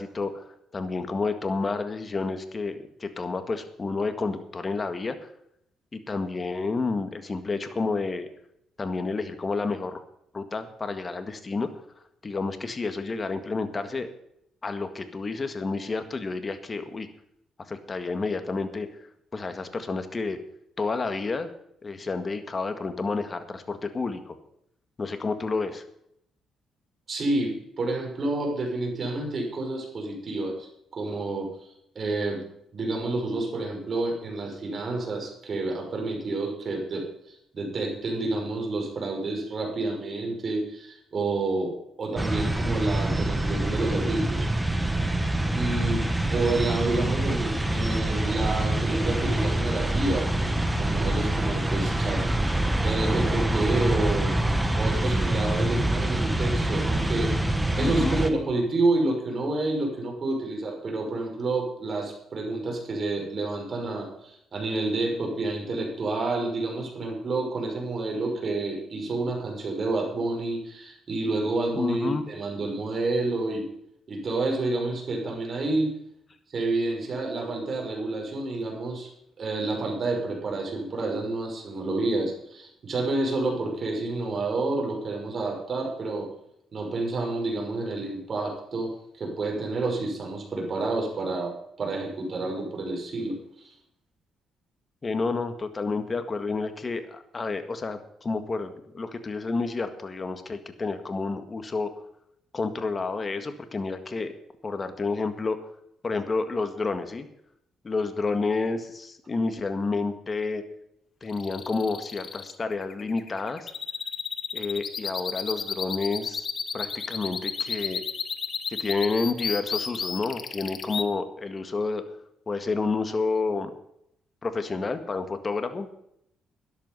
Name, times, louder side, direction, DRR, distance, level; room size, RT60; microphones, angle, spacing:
voice 1, 0.0-5.3 5.9-8.3 8.8-10.0 10.3-11.7 12.2-14.1 14.6-17.1 17.7-19.0 19.3-20.4 20.8-21.5 21.8-24.4 25.0-25.8 57.8-58.2 71.7-72.2 95.0-101.9 102.5-104.3 104.6-105.6 106.0-107.3 107.8-110.6 111.2-113.7 114.5-116.5 116.7-118.0 118.7-122.0 122.5-123.7 124.4-125.9, left 3 dB, 30° left, 9 dB, 1.7 m, -30 dB
voice 2, 27.1-32.5 32.7-44.9 45.5-54.3 54.8-57.4 57.8-73.7 74.1-76.0 76.5-79.1 79.4-86.3 86.7-93.7, right 2 dB, 45° right, 1 dB, 5.9 m, -29 dB
sound 1, 42.2-58.3, right 1 dB, 10° right, 1.6 m, -25 dB
sound 2, 111.3-121.1, left 6 dB, 50° left, 1.4 m, -32 dB
13.0 x 11.0 x 5.6 m, 0.73 s
cardioid pair, 90°, 0 cm